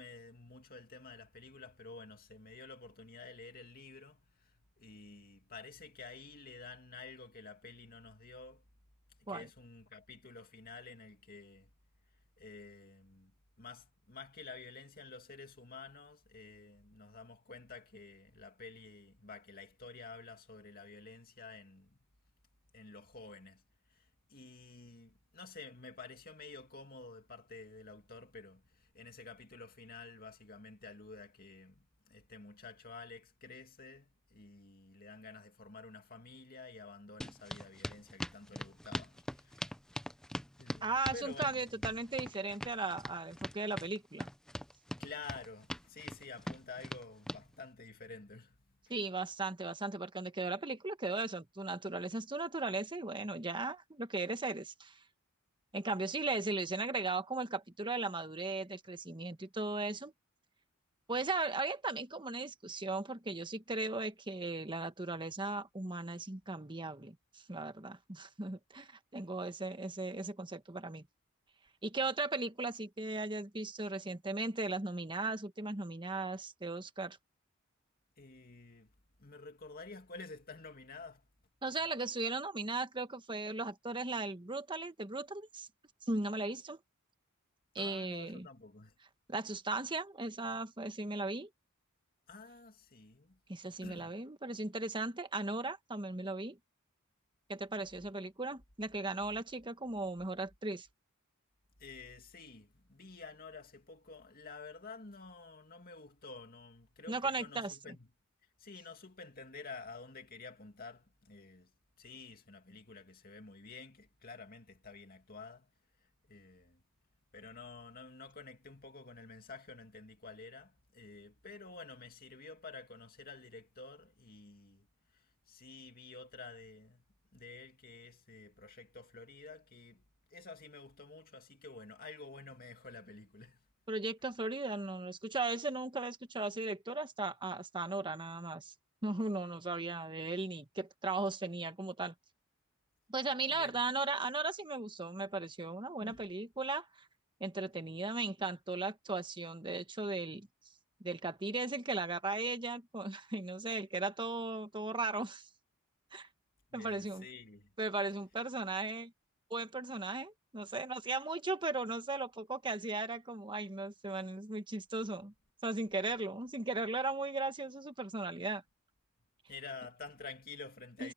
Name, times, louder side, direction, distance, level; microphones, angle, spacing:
voice 1, 0.0-8.6 9.3-11.7 12.4-13.3 13.6-22.0 22.7-23.6 23.9-39.8 40.6-41.8 45.0-48.6 78.2-78.9 79.2-81.2 87.8-88.9 92.3-93.4 93.8-94.2 101.8-108.1 108.6-111.7 112.0-115.7 116.3-116.8 117.3-124.9 125.1-127.0 127.3-130.0 130.3-133.6 143.5-143.7 146.0-146.2 156.7-157.7 169.5-171.1, left 4 dB, 45° left, 2.5 m, -50 dB
sound 1, 37.2-47.4, equal, 5° left, 0.5 m, -42 dB
voice 2, 40.8-44.3 48.9-55.0 55.7-60.1 61.1-71.0 71.8-77.2 81.6-85.7 86.1-86.8 87.7-88.5 89.3-91.5 93.5-96.6 97.5-100.9 107.1-107.9 133.9-138.7 139.0-142.1 143.1-147.1 147.4-150.5 151.0-155.4 156.1-156.3 156.7-157.2 157.8-159.1 159.5-165.3 165.6-168.6 171.0-171.1, right 3 dB, 20° right, 1.3 m, -37 dB
head